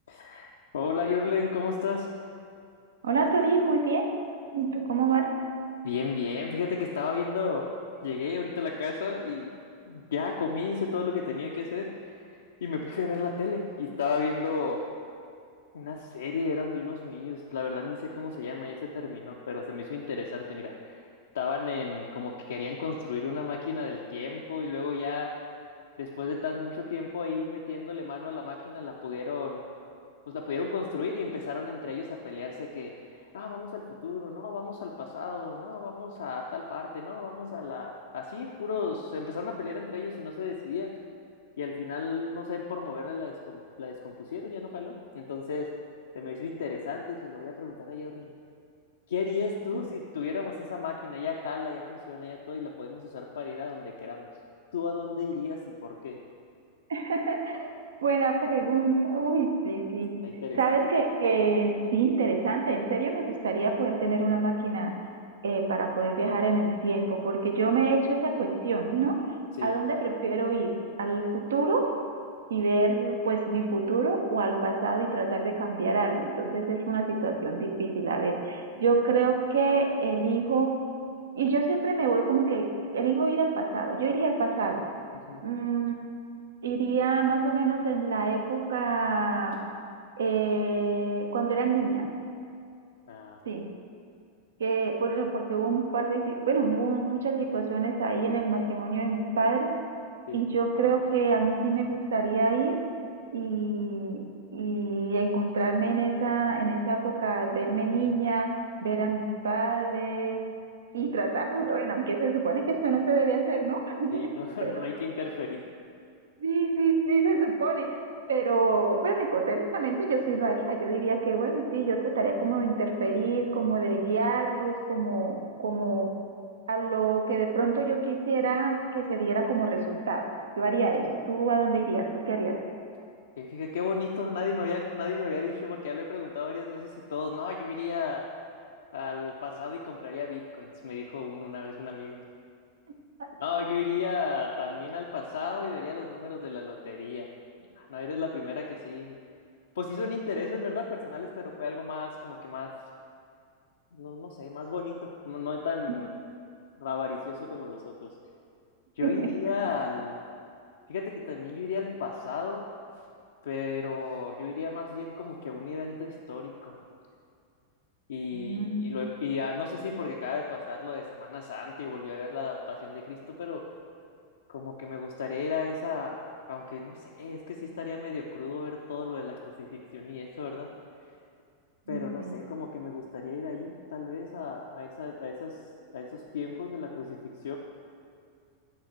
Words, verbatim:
Hola, Jorlen, ¿cómo estás? Hola, Torí, muy bien. ¿Y tú cómo vas? Bien, bien. Fíjate que estaba viendo, llegué ahorita a la casa y ya comí, hice todo lo que tenía que hacer y me puse a ver la tele y estaba viendo una serie, eran de unos niños, la verdad ni sé cómo se llama, ya se terminó, pero se me hizo interesante, mira. Estaban en, como que querían construir una máquina del tiempo y luego ya, después de tan mucho tiempo ahí metiéndole mano a la máquina, la pudieron pues la pudieron construir y empezaron entre ellos a pelearse que, no, vamos al futuro, no, vamos al pasado, no, vamos a tal parte, no, vamos a la... Así, puros, empezaron a pelear entre ellos y no se decidían. Y al final, no sé, por moverla la, descom- la descompusieron, ya no jaló. Entonces, se me hizo interesante y le voy a preguntar a Jordi, ¿qué harías tú si tuviéramos esa máquina? Ya jala, ya funciona ya todo y la podemos usar para ir a donde queramos. ¿Tú a dónde irías y por qué? Buena pregunta. Uy, sí, Está sí. Sabes interesante. que, que sí, interesante. En serio me gustaría poder tener una máquina eh, para poder viajar en el tiempo, porque yo me he hecho esa cuestión, ¿no? ¿A dónde Sí. prefiero ir? ¿Al futuro y ver pues mi futuro o al pasado y tratar de cambiar algo? Entonces es una situación difícil. A ver, yo creo que elijo, y yo siempre me voy como que elijo ir al pasado. Yo iría al pasado. Ujú. Mm, Iría más o menos en la época eh, cuando era niña, Ah, sí, que por eso, porque hubo un par de, si- bueno, hubo muchas situaciones ahí en el matrimonio de mis padres y sí. yo creo que a mí sí me gustaría ir y, y encontrarme en esa, en esa época, verme niña, ver a mis padres y tratar, bueno, aunque se supone que esto no se debería hacer, ¿no? Sí, no, no hay que interferir. Sí, sí, sí, se supone. Pero, bueno, hipotéticamente yo sí lo haría. Yo diría que, bueno, sí, yo trataría como de interferir, como de guiarlos, como, como a lo que de pronto yo quisiera que se diera como resultado. Yo haría eso. ¿Tú a dónde irías? ¿Tú qué harías? Y fíjate qué bonito, nadie me había, nadie me había dicho porque ya me he preguntado varias veces y todos, no, yo me iría al pasado y compraría bitcoins, me dijo una vez un amigo. No, yo iría también al pasado y vería los números de la lotería. No, eres la primera que sí. Pues sí son intereses, ¿verdad? Personales, pero fue algo más, como que más, no, no sé, más bonito, no, no tan avaricioso como los otros. Yo iría al, fíjate que también yo iría al pasado, pero yo iría más bien como que a un evento histórico. Y, y, Mm, lo- y ya no sé si porque acaba de pasar lo de Semana Santa y volvió a ver la Pasión de Cristo, pero como que me gustaría ir a esa, aunque no sé, es que sí estaría medio crudo ver todo lo de la crucifixión y eso, ¿verdad? Pero no sé, mm. como que me gustaría ir ahí, tal vez a, a, esa, a, esos, a esos tiempos de la crucifixión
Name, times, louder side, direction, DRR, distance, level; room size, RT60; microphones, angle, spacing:
voice 1, 0.1-0.5 0.7-2.1 5.8-7.7 8.0-9.5 9.9-14.8 15.7-21.1 21.3-25.3 26.0-29.6 30.3-32.9 33.3-40.9 41.6-45.7 46.1-48.3 49.1-54.3 54.7-56.2 60.2-60.8 69.6-69.7 85.3-85.4 93.1-93.6 100.3-100.4 114.1-115.6 133.4-138.3 138.9-142.2 143.4-147.3 147.8-149.2 149.8-152.7 153.9-156.1 156.8-158.1 159.0-160.2 160.9-162.6 163.4-166.7 168.1-173.7 174.5-176.2 176.5-180.7 181.9-185.6 185.9-187.2 187.4-187.6, left 5 dB, 65° left, -1 dB, 0.4 m, -34 dB
voice 2, 3.0-4.1 4.5-5.3 56.9-57.7 58.0-60.1 60.6-64.9 65.4-69.2 69.6-71.9 72.5-80.7 81.4-82.7 82.9-84.8 85.4-86.0 86.6-89.6 90.2-92.1 93.5-93.7 94.6-99.7 100.3-102.8 103.3-104.2 104.5-108.5 108.8-110.4 110.9-114.2 114.6-114.9 116.4-118.0 118.3-126.1 126.7-130.3 130.6-132.5 143.2-143.3 159.0-159.3 168.3-169.1 181.9-182.3, right 4 dB, 65° right, 4 dB, 0.6 m, -27 dB
9.5 x 3.5 x 4.5 m, 2.3 s
figure-of-eight pair, 90°, 0 cm